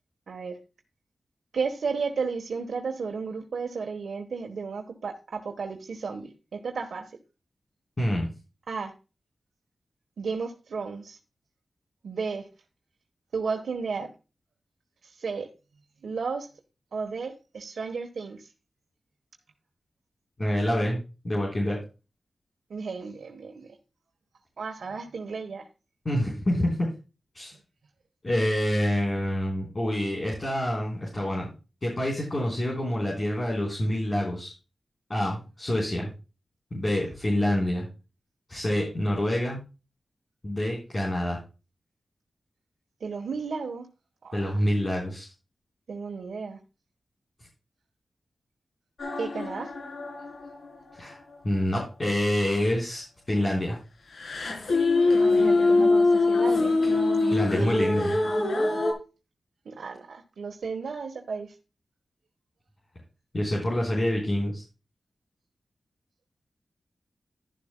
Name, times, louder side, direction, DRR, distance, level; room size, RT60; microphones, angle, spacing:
voice 1, 0.3-0.6 1.5-7.2 8.7-8.9 10.2-11.2 12.0-12.5 13.3-14.1 15.0-15.5 16.0-16.5 16.9-18.5 22.7-23.7 24.6-25.7 43.0-43.9 44.2-44.5 45.9-46.6 49.2-49.7 54.9-56.8 57.6-57.7 59.6-61.6, right 5 dB, 85° right, 3 dB, 1.1 m, -33 dB
voice 2, 8.0-8.3 20.4-21.8 26.1-26.9 27.3-27.5 28.2-31.5 31.8-34.5 35.1-36.1 36.7-37.9 38.5-39.6 40.4-41.4 44.3-45.3 50.9-51.2 51.4-53.8 57.3-58.1 63.3-64.6, left 1 dB, 40° left, -3 dB, 3.9 m, -27 dB
sound 1, 49.0-50.8 51.1-51.3 54.1-58.9, left 3 dB, 75° left, 3.5 m, -23 dB
11.5 x 11.0 x 2.2 m, 0.31 s
wide cardioid pair, 75°, 0 cm